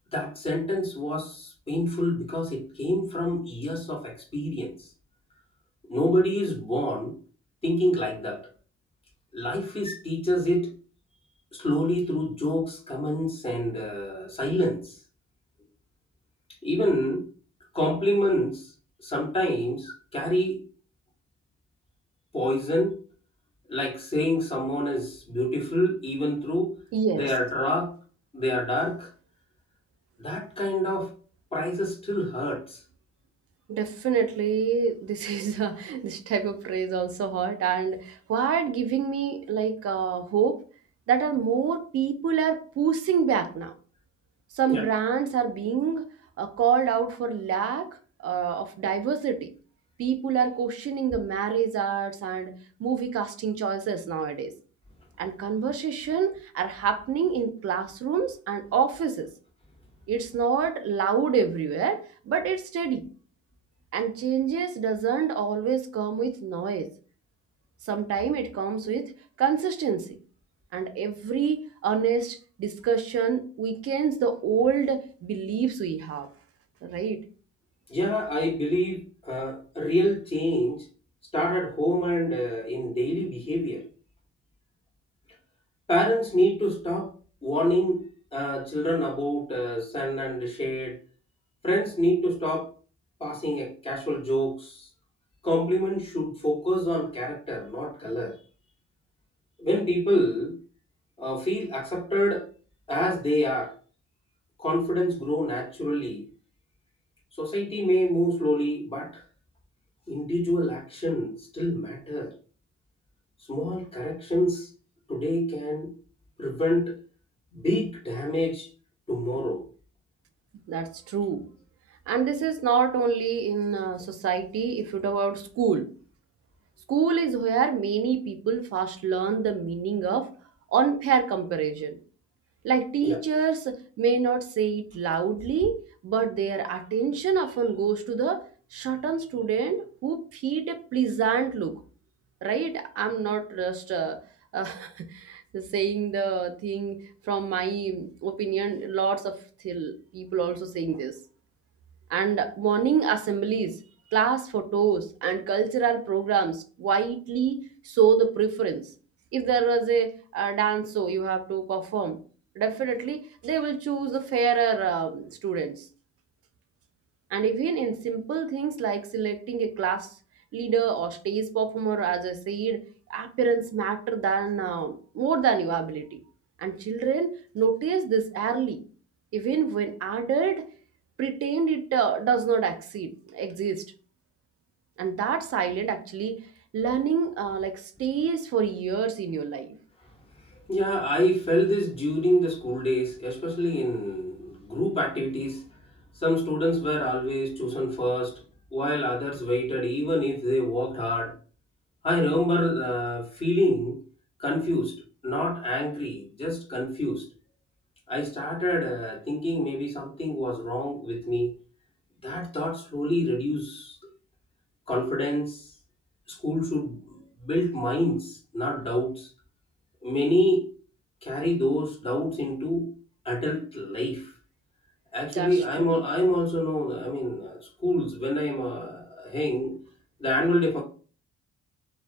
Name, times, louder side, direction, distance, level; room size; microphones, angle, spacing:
voice 1, 0.1-4.9 5.9-7.1 7.6-8.4 9.3-10.7 11.5-15.0 16.6-17.2 17.7-18.7 19.0-20.6 22.3-23.0 23.7-26.7 27.2-27.9 28.3-29.1 30.2-31.1 31.5-32.8 44.7-44.8 77.9-80.8 81.3-83.8 85.9-87.1 87.4-88.0 88.3-91.0 91.6-92.7 93.2-94.9 95.4-98.3 99.6-100.5 101.2-102.4 102.9-103.7 104.6-106.2 107.4-109.2 110.1-112.3 113.5-114.7 115.1-115.9 116.4-116.9 117.5-118.7 119.1-119.6 133.0-133.2 190.7-195.6 196.2-198.3 198.7-201.3 202.0-204.0 204.4-205.0 205.2-207.3 208.1-211.5 212.2-214.0 214.9-215.7 216.3-219.3 220.0-220.6 221.2-222.9 223.2-224.3 225.1-229.8 230.2-230.8, equal, 20° left, 0.8 m, -27 dB
voice 2, 26.9-27.3 33.7-40.6 41.1-43.7 44.5-46.1 46.4-49.5 50.0-52.5 52.8-54.5 55.2-59.3 60.1-63.1 63.9-66.9 67.9-69.1 69.4-70.2 70.7-76.3 76.8-77.2 120.7-121.5 122.1-125.9 126.9-130.3 130.7-132.0 132.6-135.8 136.0-138.4 138.7-141.7 142.4-144.2 144.5-149.4 149.6-151.1 152.1-153.7 154.1-157.6 157.8-158.9 159.3-162.2 162.6-165.9 167.3-170.1 170.5-172.8 173.1-176.2 176.6-178.8 179.3-180.7 181.2-183.8 185.0-186.4 186.7-189.7 225.3-226.0, right 7 dB, 50° right, 0.4 m, -26 dB
2.3 x 2.2 x 2.5 m
cardioid pair, 90°, 30 cm